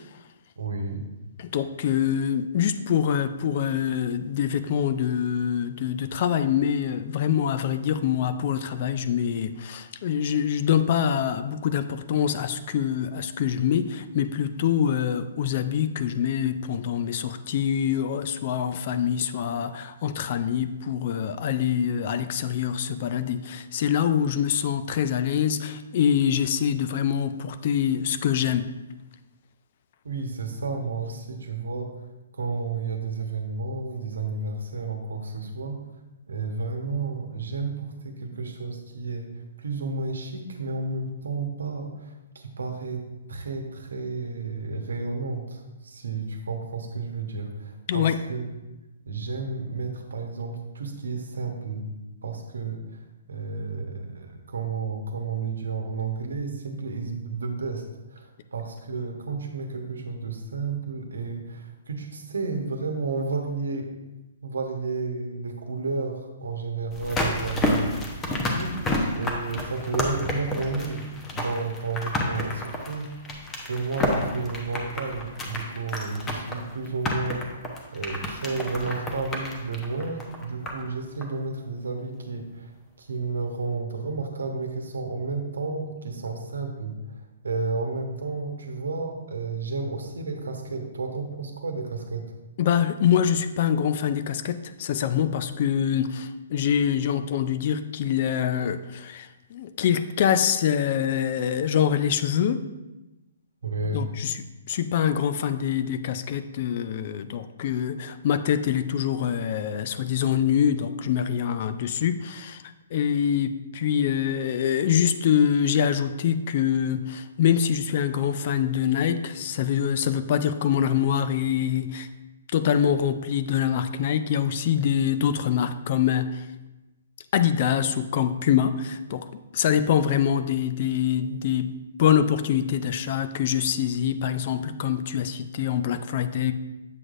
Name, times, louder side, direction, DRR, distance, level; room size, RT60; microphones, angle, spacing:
voice 1, 0.6-1.0 30.0-31.9 32.3-35.8 36.3-39.3 39.6-48.5 49.1-51.9 52.2-57.8 58.1-63.9 64.4-68.1 68.5-68.7 69.1-71.1 71.3-73.1 73.6-82.7 83.0-92.3 103.6-104.1, right 4 dB, 75° right, 4 dB, 1.0 m, -32 dB
voice 2, 1.4-28.7 47.9-48.2 92.6-102.6 103.9-104.4 104.7-112.6 112.9-122.1 122.5-126.5 127.3-129.3 129.5-136.5, left 9 dB, 50° left, 11 dB, 0.4 m, -25 dB
sound 1, 66.9-80.9 81.2-81.3, left 1 dB, 15° left, 0.8 m, -30 dB
7.6 x 6.2 x 2.5 m, 1.0 s
figure-of-eight pair, 130°, 0 cm